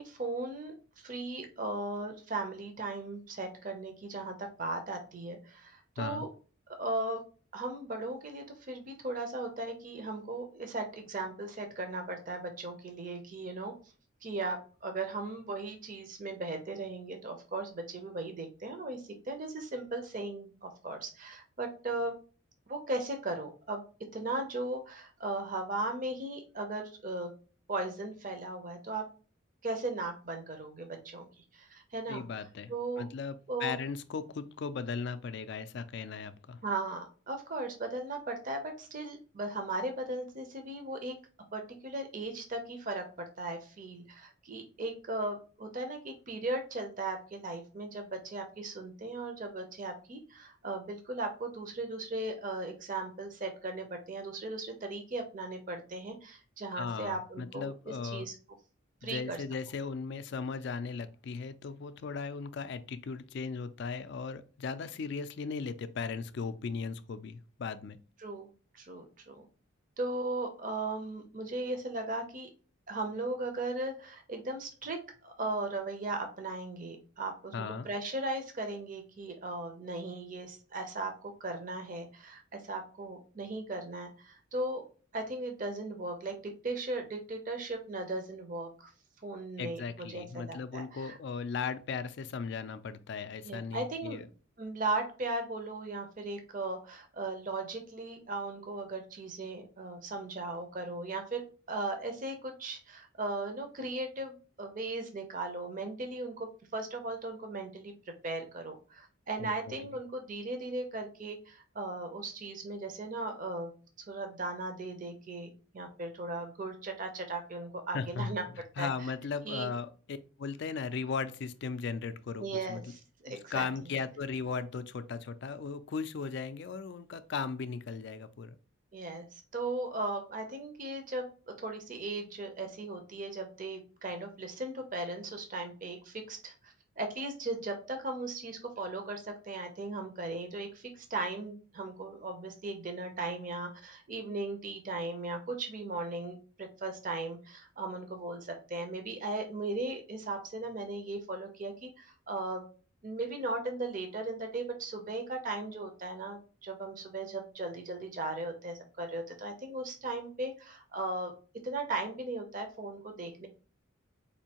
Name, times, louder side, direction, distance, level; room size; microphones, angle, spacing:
voice 1, 0.0-6.3 6.8-7.2 7.5-13.7 14.2-22.1 22.7-23.8 24.1-27.3 27.7-29.1 29.6-31.3 31.5-32.2 32.7-33.1 33.5-33.8 36.6-41.2 41.5-58.4 59.0-59.4 68.2-68.5 68.7-69.5 70.0-72.5 72.9-84.8 85.1-88.9 89.2-91.2 93.4-94.2 94.6-113.7 114.0-118.4 118.8-119.1 119.4-119.7 122.4-123.7 128.9-131.3 131.6-152.7 153.0-161.3 161.6-163.5, right 2 dB, 40° right, 0.6 m, -37 dB
voice 2, 32.1-32.7 33.0-36.6 56.8-58.3 59.0-68.0 77.5-77.9 89.6-94.2 109.4-109.5 117.9-118.3 118.8-122.8 123.3-128.6, left 5 dB, 55° left, 0.3 m, -37 dB
4.3 x 2.7 x 2.8 m
head